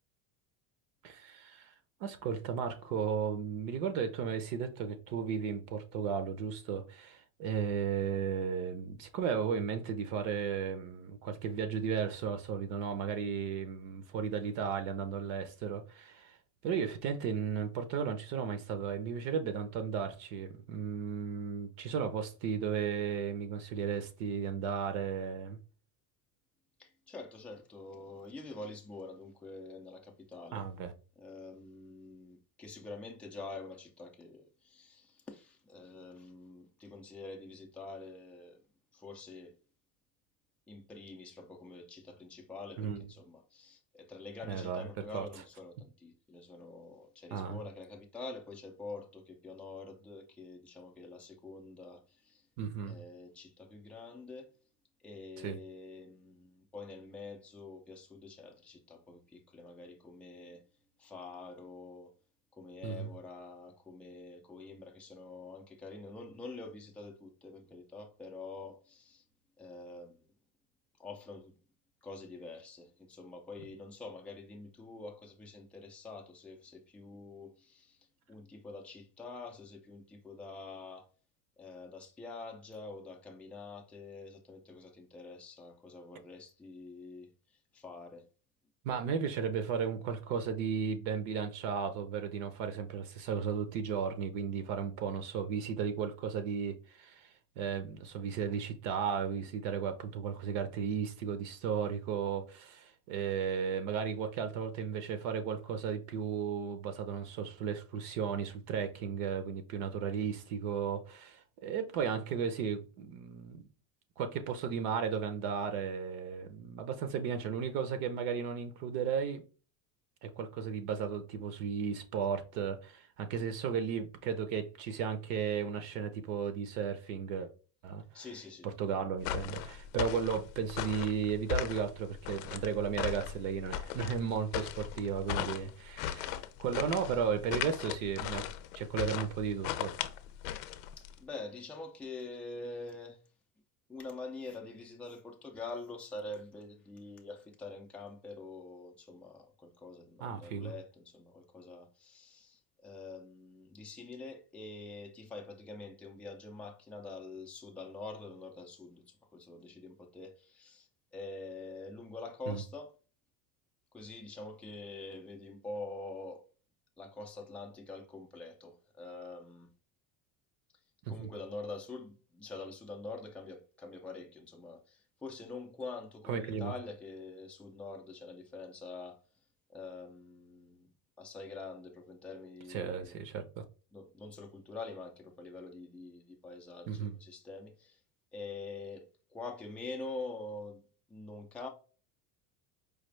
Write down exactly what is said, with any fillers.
Ascolta Marco, mi ricordo che tu mi avessi detto che tu vivi in Portogallo, giusto? E, siccome avevo in mente di fare mm, qualche viaggio diverso dal solito, no? Magari mm, fuori dall'Italia, andando all'estero, però io effettivamente in Portogallo non ci sono mai stato e mi piacerebbe tanto andarci. Mm, ci sono posti dove mi consiglieresti di andare? Certo, certo, io vivo a Lisbona, dunque nella Ah, capitale, ok. ehm, che sicuramente già è una città che ehm, ti consiglierei di visitare, forse in primis, proprio come città principale, perché Mm, insomma eh, tra le grandi eh, città in vai, per Portogallo non forza. sono tantissime, sono- c'è Ah, Lisbona che è la capitale, poi c'è Porto che è più a nord, che diciamo che è la seconda mhm, eh, città più grande, sì. e mh, poi nel mezzo, più a sud, c'è altre città un po' più piccole, magari come Faro, come Mhm. Évora, come Coimbra, che sono anche carine. Non, non le ho visitate tutte, per carità, però ehm, offrono cose diverse. Insomma, poi non so, magari dimmi tu a cosa più sei interessato, se sei più un tipo da città, se sei più un tipo da, eh, da spiaggia o da camminate, esattamente cosa ti interessa, cosa vorresti fare. Ma a me piacerebbe fare un qualcosa di ben bilanciato, ovvero di non fare sempre la stessa cosa tutti i giorni, quindi fare un po', non so, visita di qualcosa di, eh, non so, visita di città, visitare qua- appunto qualcosa di caratteristico, di storico, eh, magari qualche altra volta invece fare qualcosa di più basato, non so, sulle escursioni, sul trekking, eh, quindi più naturalistico, e poi anche così, mh, qualche posto di mare dove andare, mh, abbastanza bilanciato. L'unica cosa che magari non includerei è qualcosa di basato tipo sugli sport, anche se so che lì credo che ci sia anche una scena tipo di surfing, eh, in Sì, sì, sì. Portogallo, mi sembra. Però quello penso di evitare più che altro perché andrei con la mia ragazza e lei non è, non è molto sportiva, quindi quello no, però per il resto sì, no, ci accoleremo un po' di tutto. Beh, diciamo che una maniera di visitare il Portogallo sarebbe di affittare un camper o insomma qualcosa, Ah, una figo. roulette, insomma qualcosa ehm, di simile, e ti fai praticamente un viaggio in macchina dal sud al nord, dal nord al sud, insomma questo lo decidi un po' te, eh, lungo la Mm. costa, così diciamo che vedi un po' la costa atlantica al completo. Ehm, Comunque Mhm. dal nord al sud, cioè dal sud al nord cambia, cambia parecchio, insomma, forse non quanto come Come clima? l'Italia, che sud-nord c'è una differenza ehm, assai grande proprio in Sì, eh, termini sì, certo. no- non solo culturali, ma anche proprio a livello di, di- di paesaggi, Mhm. ecosistemi. E qua più o meno non cambia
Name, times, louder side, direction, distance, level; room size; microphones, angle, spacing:
voice 1, 1.0-1.7 2.0-16.4 16.6-25.6 30.5-30.9 42.8-43.1 44.5-44.9 45.1-45.2 47.3-47.6 52.6-53.0 55.4-55.6 62.8-63.1 88.8-97.3 97.6-113.7 114.2-119.4 120.2-127.5 127.8-128.3 128.6-138.5 138.7-139.9 150.2-150.7 162.5-162.6 171.1-171.3 176.3-176.7 182.7-183.6 186.9-187.1, right 7 dB, 65° right, 0.8 m, -35 dB
voice 2, 26.8-30.6 31.2-38.6 38.9-39.5 40.7-52.4 52.8-54.5 55.0-60.6 61.0-62.1 62.5-69.2 69.6-70.3 71.0-71.5 72.0-78.0 78.3-81.1 81.6-87.3 87.7-88.3 128.1-128.7 136.1-136.4 137.0-137.2 141.0-143.2 143.9-162.9 163.9-166.4 167.0-169.7 171.1-179.2 179.7-180.9 181.2-183.2 183.9-188.0 188.3-190.8 191.1-191.7, left 3 dB, 5° left, 0.3 m, -46 dB
sound 1, 129.2-141.2, left 11 dB, 70° left, 0.6 m, -38 dB
4.9 x 2.3 x 3.2 m
cardioid pair, 160°, 40 cm